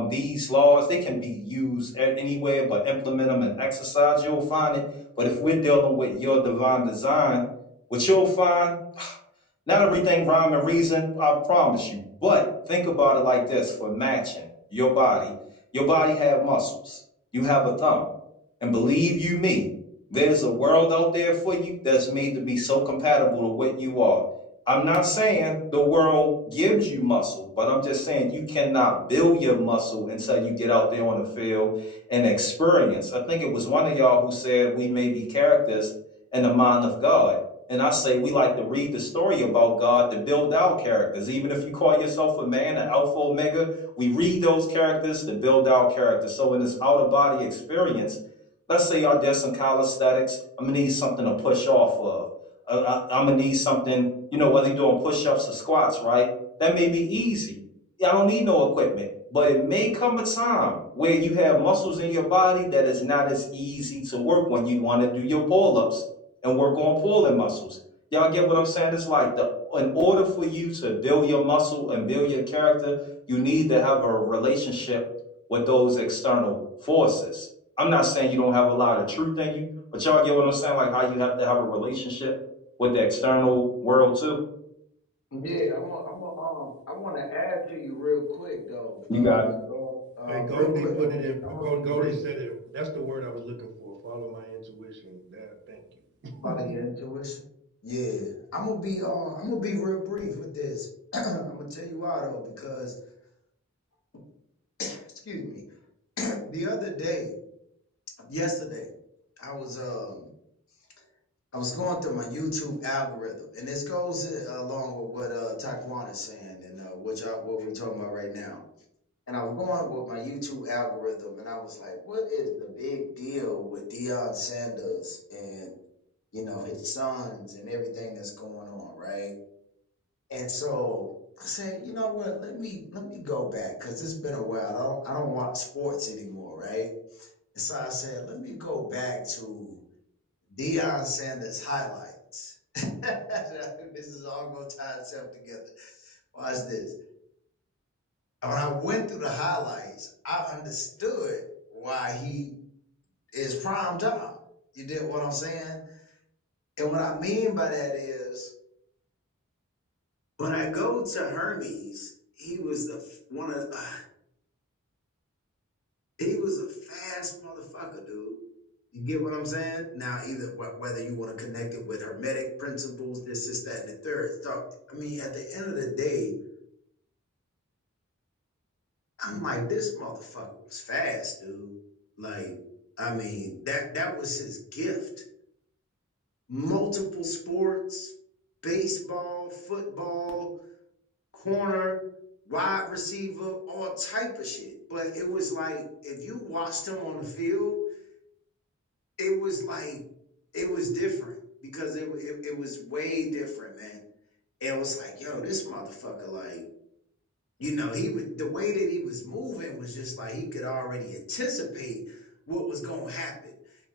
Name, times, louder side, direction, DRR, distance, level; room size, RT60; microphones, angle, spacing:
voice 1, 0.0-4.8 5.2-7.4 7.9-9.2 9.7-12.4 12.7-15.3 15.7-17.0 17.3-18.0 18.6-19.7 20.1-24.2 24.7-35.9 36.3-37.4 37.7-43.7 44.0-48.2 48.7-52.3 52.7-54.1 54.3-56.3 56.6-57.6 58.0-59.1 59.3-66.0 66.4-67.8 68.1-72.9 73.3-75.0 75.5-77.5 77.8-79.6 79.9-82.3 82.8-84.4 89.1-89.5, left 1 dB, 25° left, -1 dB, 0.6 m, -22 dB
voice 2, 85.3-92.2 96.4-97.5 97.8-102.9 104.8-105.6 106.2-107.3 108.2-108.9 109.4-110.3 111.5-118.6 119.3-125.7 126.3-129.3 130.3-131.1 131.4-136.9 137.2-137.3 137.5-139.8 140.5-146.9 148.4-151.4 151.7-152.5 153.3-154.3 154.7-156.0 156.8-158.5 160.4-162.1 162.4-164.0 166.2-168.3 168.9-174.6 174.9-176.3 179.2-181.7 182.2-182.6 183.0-185.1 186.5-188.1 188.6-190.5 191.3-192.0 192.5-197.8 199.2-200.0 200.5-201.3 201.6-204.0 204.6-206.6 207.6-212.2 212.5-213.5, left 1 dB, 70° left, 1 dB, 0.7 m, -32 dB
voice 3, 90.3-91.3 91.6-95.8 96.2-96.5, right 3 dB, 55° right, 4 dB, 0.4 m, -31 dB
2.5 x 2.1 x 2.8 m, 0.73 s
head